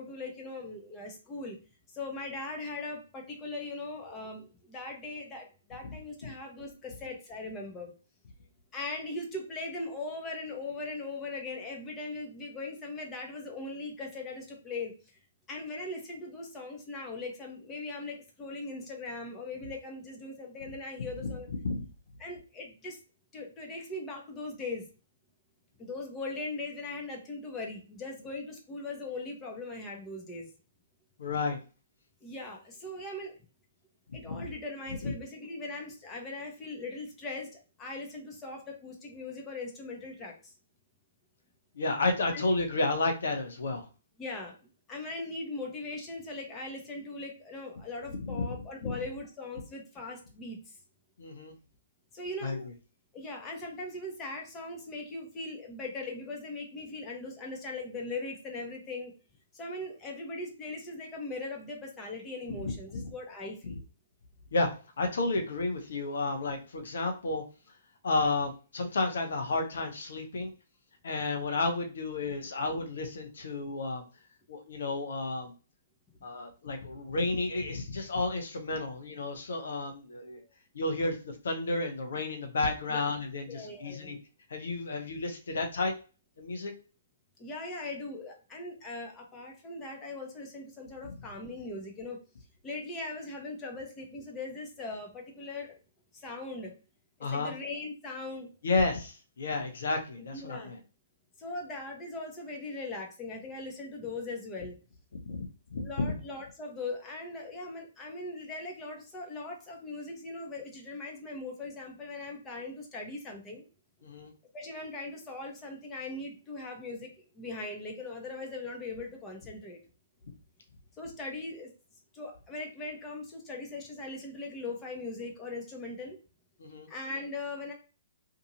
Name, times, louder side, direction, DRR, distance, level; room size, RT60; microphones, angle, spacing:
voice 1, 0.0-1.6 1.9-7.9 8.7-14.9 15.5-21.5 22.2-23.0 23.3-24.9 25.8-30.5 32.2-33.4 34.1-40.5 42.3-42.4 44.2-44.6 44.9-50.8 52.1-52.6 53.1-59.1 59.5-63.8 82.9-83.0 83.5-84.2 87.4-92.2 92.6-95.8 96.1-96.7 97.3-98.5 100.2-100.7 101.4-104.8 105.8-113.6 114.5-119.8 121.0-121.7 122.1-126.2 126.9-127.7, left 2 dB, 20° left, 1 dB, 0.9 m, -40 dB
voice 2, 31.2-31.6 34.3-34.5 35.0-35.1 41.8-43.8 48.3-48.4 48.8-48.9 51.2-51.5 52.4-52.6 62.6-63.1 64.5-64.7 65.0-67.4 68.0-70.5 71.0-74.0 74.5-75.5 76.2-80.4 80.7-84.2 84.5-85.9 86.4-86.7 97.2-97.5 98.6-100.8 105.1-106.2 114.0-114.3 126.6-126.9, left 3 dB, 65° left, 4 dB, 0.8 m, -31 dB
2.7 x 2.4 x 2.7 m, 0.34 s
figure-of-eight pair, 125°, 0 cm